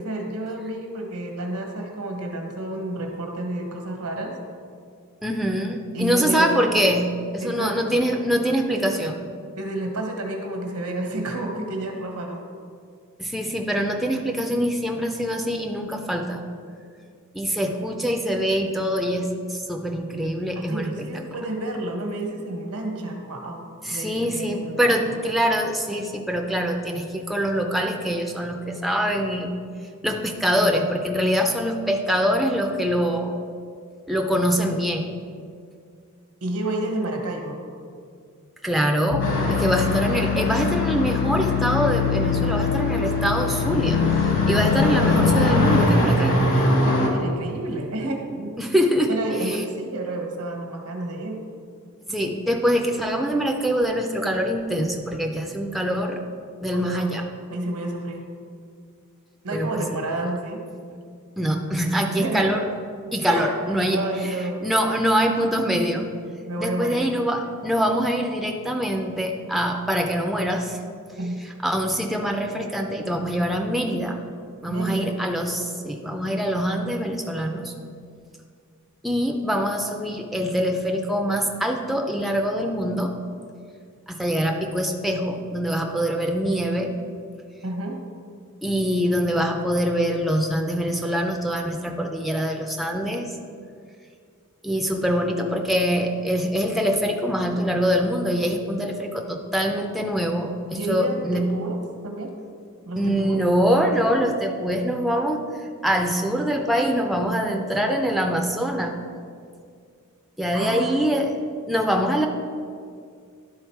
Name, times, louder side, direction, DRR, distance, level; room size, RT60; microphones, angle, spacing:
voice 1, 0.0-4.3 5.9-6.5 7.4-8.1 9.6-12.4 20.6-25.2 36.4-37.6 46.8-48.6 49.1-51.4 56.7-57.1 57.5-58.2 59.4-60.6 62.2-62.5 63.3-65.0 66.5-67.2 71.2-71.4 74.7-75.2 87.6-88.0 100.7-101.8 102.0-102.3 102.9-103.4 110.5-111.4, right 2 dB, 80° right, 2 dB, 1.3 m, -30 dB
voice 2, 5.2-9.3 13.2-16.4 17.3-21.2 23.8-29.5 30.0-33.3 34.1-35.1 38.6-44.0 44.5-46.4 48.6-49.1 49.4-49.6 52.1-56.2 56.6-57.2 59.5-59.8 61.4-62.6 63.1-64.4 64.6-66.1 66.6-70.8 71.6-74.2 74.6-77.7 79.0-83.1 84.1-86.9 88.6-93.2 94.6-101.5 103.0-105.4 105.8-109.0 110.4-111.4 111.7-112.3, equal, ahead, 2 dB, 0.4 m, -24 dB
sound 1, 39.1-45.9, left 9 dB, 75° left, 0.4 m, -24 dB
sound 2, 39.2-47.1, equal, 60° left, 1.6 m, -24 dB
11.5 x 3.9 x 4.6 m, 2.2 s
head